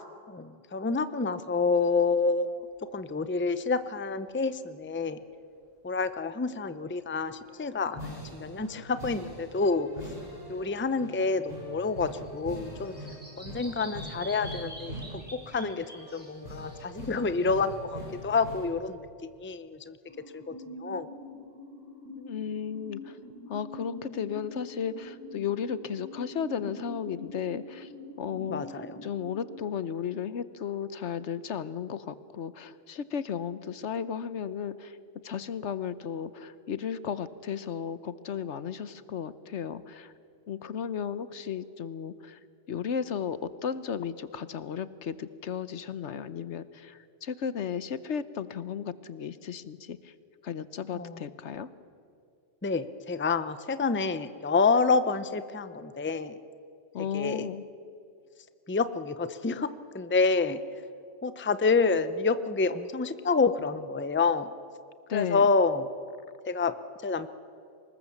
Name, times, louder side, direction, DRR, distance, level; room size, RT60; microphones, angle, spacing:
voice 1, 0.3-2.7 2.9-5.2 5.8-9.9 10.5-12.9 13.4-20.0 20.3-21.1 28.5-29.0 50.9-51.3 52.6-56.4 57.0-57.5 58.7-60.6 61.2-64.5 65.1-65.9 66.5-66.7 67.0-67.3, left 4 dB, 10° left, 12 dB, 0.6 m, -28 dB
sound 1, 7.3-18.7, equal, 35° right, 6.8 m, -43 dB
Bird vocalization bird call bird song, 11.8-17.7, equal, 5° right, 4.7 m, -47 dB
sound 2, 20.1-29.6, left 2 dB, 55° right, 7.6 m, -45 dB
voice 2, 22.2-23.2 23.5-27.9 28.2-28.6 29.0-34.9 35.2-40.1 40.5-42.4 42.7-50.0 50.4-51.7 56.9-57.6 65.1-65.4, left 7 dB, 70° left, 15 dB, 1.1 m, -34 dB
24.5 x 20.5 x 7.2 m, 2.4 s
omnidirectional pair, 1.3 m